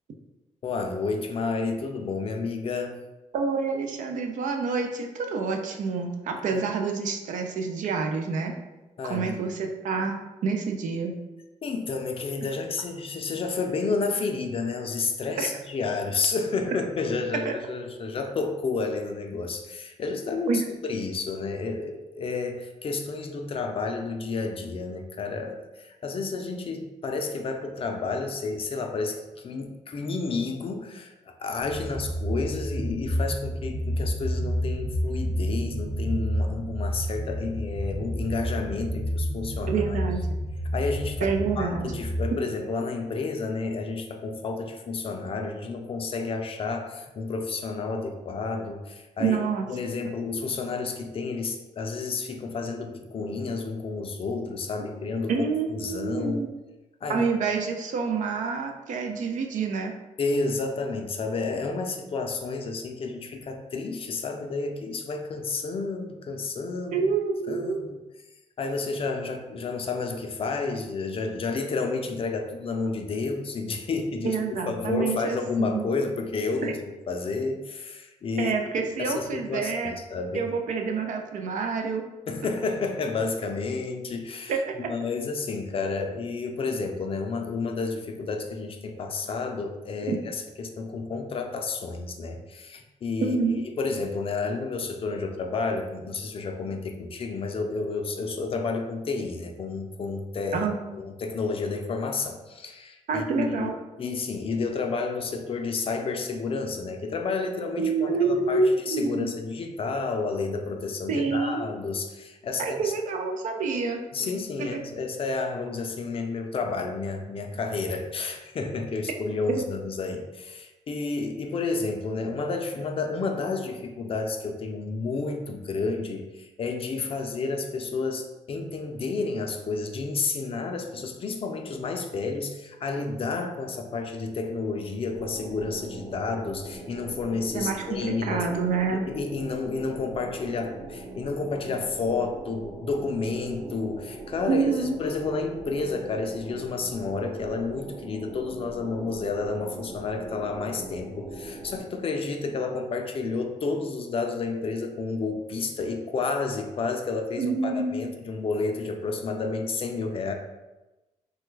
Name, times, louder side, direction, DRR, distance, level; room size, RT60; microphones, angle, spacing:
voice 1, 0.6-3.0 9.0-9.4 11.6-39.8 40.7-49.4 49.7-55.3 55.8-56.5 57.0-57.3 60.2-67.1 67.5-68.0 68.6-74.4 74.7-76.8 77.1-80.4 82.3-84.5 84.8-93.4 93.8-100.7 100.9-103.7 104.0-112.9 114.1-138.5 139.1-144.6 145.0-160.3, left 4 dB, 45° left, 4 dB, 0.4 m, -30 dB
voice 2, 3.3-8.5 9.0-10.1 10.4-11.2 15.4-15.6 17.5-17.6 20.5-20.6 39.7-40.3 41.2-41.9 49.2-49.6 55.3-56.5 57.1-59.9 66.9-67.8 74.2-75.8 76.6-76.7 78.4-79.9 80.3-82.0 84.5-84.9 90.1-90.2 93.2-93.6 100.5-100.8 103.1-103.8 107.8-109.3 111.1-111.6 112.6-114.0 114.6-114.8 119.5-119.6 137.5-139.0 144.5-145.0 157.4-158.1, right 4 dB, 70° right, 4 dB, 0.5 m, -27 dB
sound 1, 31.6-42.2, equal, ahead, 0.7 m, -29 dB
sound 2, 135.1-151.8, right 2 dB, 40° right, 1.0 m, -41 dB
3.2 x 2.2 x 3.1 m, 1.1 s
cardioid pair, 95°, 13 cm